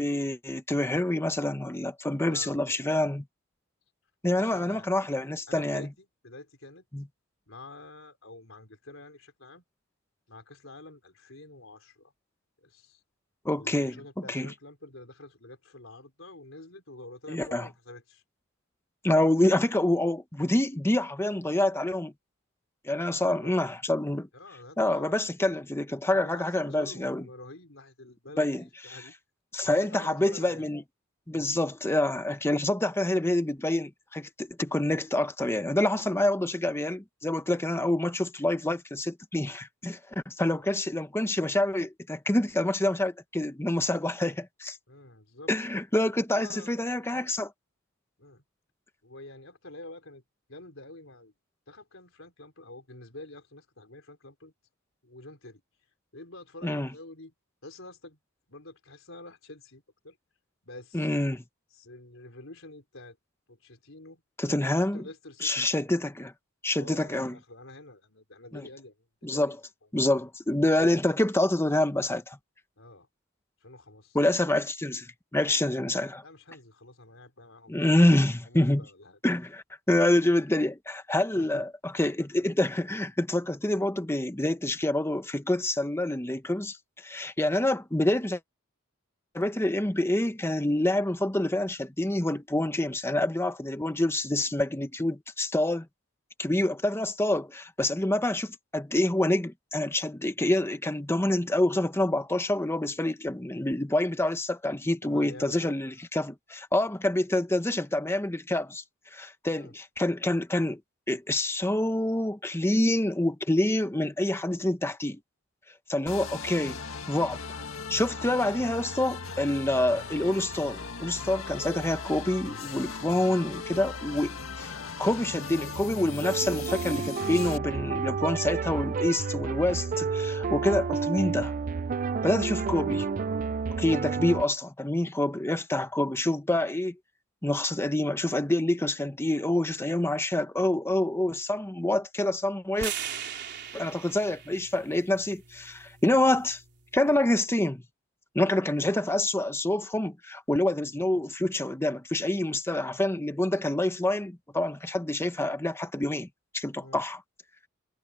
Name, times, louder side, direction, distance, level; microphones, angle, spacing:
voice 1, 0.0-3.2 4.2-5.9 6.9-7.1 13.4-14.0 14.3-14.5 17.3-17.7 19.0-22.1 22.8-24.3 24.8-27.2 28.4-28.6 28.9-29.0 29.5-30.8 31.3-40.0 40.3-44.8 45.5-47.5 56.6-56.9 60.9-61.4 64.4-65.1 65.4-66.3 66.6-67.3 68.5-68.6 69.2-69.6 69.9-72.4 74.1-76.2 77.7-78.9 79.2-86.8 87.0-88.4 89.3-95.9 96.4-108.8 109.1-110.8 111.1-115.2 115.9-116.8 117.1-117.4 117.9-124.7 125.0-131.5 132.2-133.1 133.8-137.0 137.4-142.9 143.7-146.6 146.9-147.8 148.3-156.3 156.5-157.2, left 1 dB, 10° left, 1.0 m, -27 dB
voice 2, 2.3-2.8 4.4-4.8 5.5-6.8 7.5-9.6 10.3-12.1 12.6-13.0 13.6-18.2 23.2-23.6 24.3-25.2 26.1-29.1 29.6-30.7 40.4-40.6 44.9-45.5 46.3-46.9 48.2-48.4 49.0-50.2 50.5-51.3 51.7-54.5 55.0-55.6 56.1-57.3 57.6-58.2 58.5-60.2 60.6-61.1 61.7-63.2 63.5-64.2 64.7-65.7 66.8-69.5 70.0-70.1 72.8-73.1 73.6-74.2 76.2-77.9 78.4-79.2 81.3-81.6 105.0-105.8 109.5-109.7 116.2-116.4 156.8-157.0, left 2 dB, 70° left, 5.0 m, -47 dB
sound 1, 116.1-127.6, left 4 dB, 85° left, 1.9 m, -38 dB
sound 2, 125.4-134.4, right 5 dB, 40° right, 0.4 m, -31 dB
Electric Hit, 142.8-147.0, right 9 dB, 55° right, 4.1 m, -40 dB
head